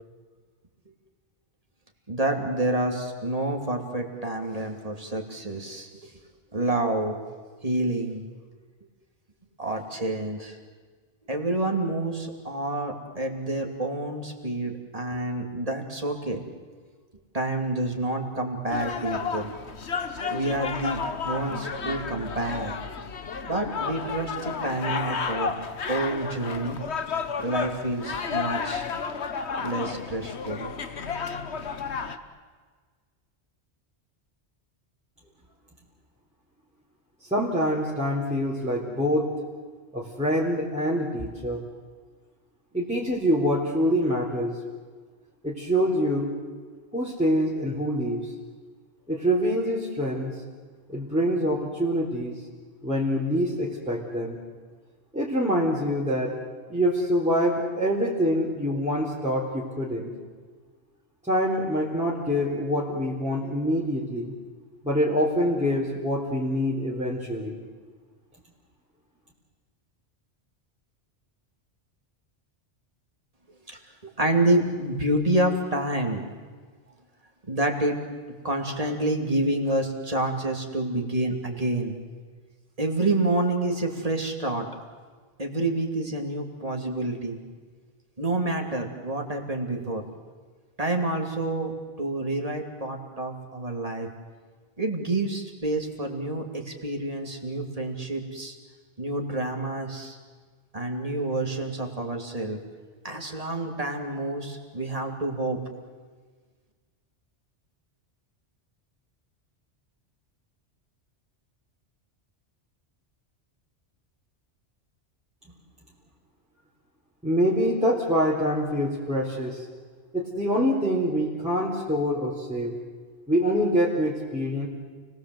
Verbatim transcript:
That there is no perfect timeline for success, love, healing, or change. Everyone moves or at their own speed, and that's okay. Time does not compare people. We are the ones who compare. But we trust the timing of our own journey. Life feels much less stressful. Sometimes time feels like both a friend and a teacher. It teaches you what truly matters. It shows you who stays and who leaves. It reveals your strengths. It brings opportunities when you least expect them. It reminds you that you have survived everything you once thought you couldn't. Time might not give what we want immediately, but it often gives what we need eventually. And the beauty of time that it constantly giving us chances to begin again. Every morning is a fresh start. Every week is a new possibility. No matter what happened before. Time also to rewrite part of our life. It gives space for new experience, new friendships, new dramas, and new versions of ourselves. As long time moves, we have to hope. Maybe that's why time feels precious. It's the only thing we can't store or save. We only get to experience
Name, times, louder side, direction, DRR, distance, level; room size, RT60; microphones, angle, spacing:
voice 1, 2.1-5.9 6.5-7.2 7.6-8.2 9.6-10.6 11.3-16.4 17.3-19.5 20.3-22.8 23.5-25.5 25.9-26.8 27.4-28.9 29.6-30.7 73.7-73.8 74.2-76.2 77.5-78.0 78.4-82.0 82.8-84.7 85.4-87.4 88.2-90.0 90.8-94.1 94.8-98.6 99.0-100.2 100.7-102.6 103.0-105.6, right 2 dB, 30° right, 2 dB, 3.0 m, -28 dB
sound 1, 18.7-32.2, left 5 dB, 70° left, 1.5 m, -32 dB
voice 2, 37.3-39.3 39.9-41.6 42.7-44.6 45.4-46.3 46.9-48.3 49.1-50.4 50.9-52.4 52.8-54.4 55.1-56.3 56.7-60.1 61.3-64.3 64.8-67.6 117.2-119.6 120.1-122.8 123.3-124.7, equal, 5° right, -6 dB, 3.7 m, -25 dB
29.5 x 19.5 x 7.9 m, 1.5 s
omnidirectional pair, 1.2 m